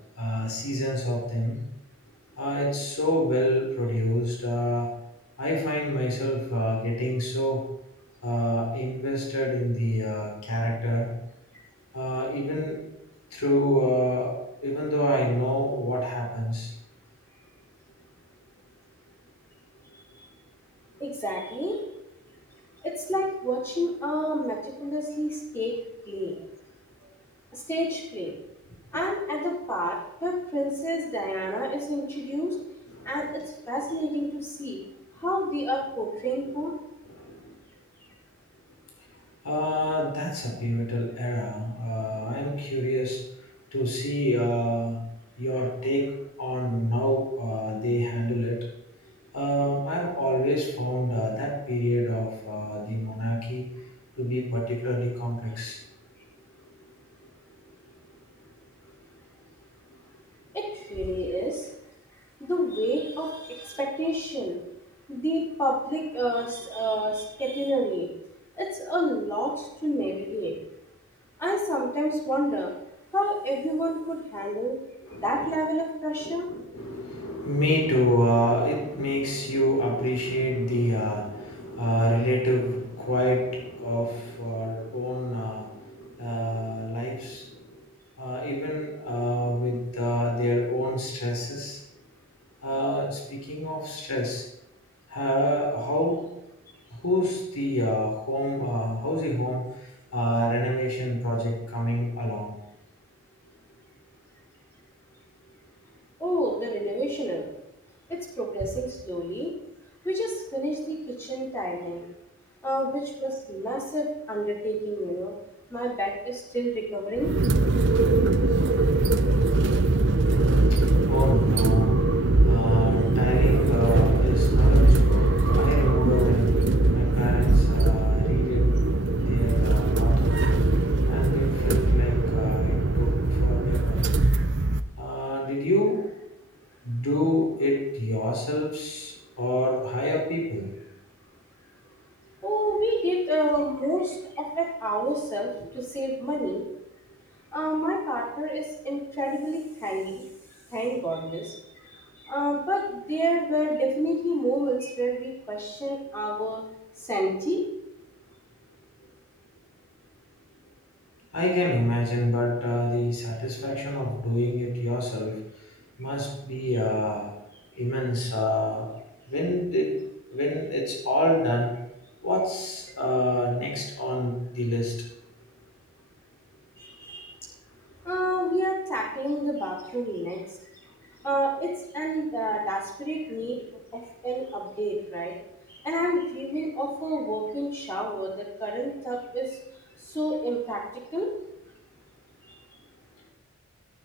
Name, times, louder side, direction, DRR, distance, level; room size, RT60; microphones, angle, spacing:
voice 1, 0.2-1.6 2.4-4.9 5.4-7.6 8.2-11.1 11.9-12.8 13.3-16.7 28.9-29.0 32.5-32.6 33.0-33.1 37.1-37.5 39.4-43.2 43.7-45.0 45.4-48.6 49.3-53.7 54.2-55.8 75.0-75.5 76.2-87.7 88.2-91.8 92.6-94.4 95.1-96.2 96.9-102.6 120.3-130.6 131.0-134.1 135.0-136.2 136.8-140.7 161.3-165.4 166.0-167.3 167.8-168.9 169.3-169.9 170.3-171.7 172.2-175.0, equal, 90° left, 0 dB, 3.9 m, -27 dB
voice 2, 19.9-20.3 21.0-21.8 22.8-25.8 26.0-26.4 27.5-28.3 28.9-32.6 33.0-34.8 35.2-36.7 60.5-61.7 62.4-64.6 65.1-68.1 68.6-70.5 71.4-72.7 73.1-74.8 75.1-76.5 106.2-107.5 108.1-109.5 110.0-112.1 112.6-115.3 115.7-117.3 142.4-146.6 147.5-150.2 150.7-156.6 157.0-157.7 176.8-177.3 178.0-180.4 181.2-183.6 184.2-185.4 185.7-189.6 190.0-190.8 191.1-191.3 192.5-192.6, equal, 10° left, -2 dB, 4.4 m, -29 dB
sound 1, 117.2-134.8, right 2 dB, 55° right, 0.8 m, -21 dB
16.0 x 15.5 x 4.5 m, 0.89 s
head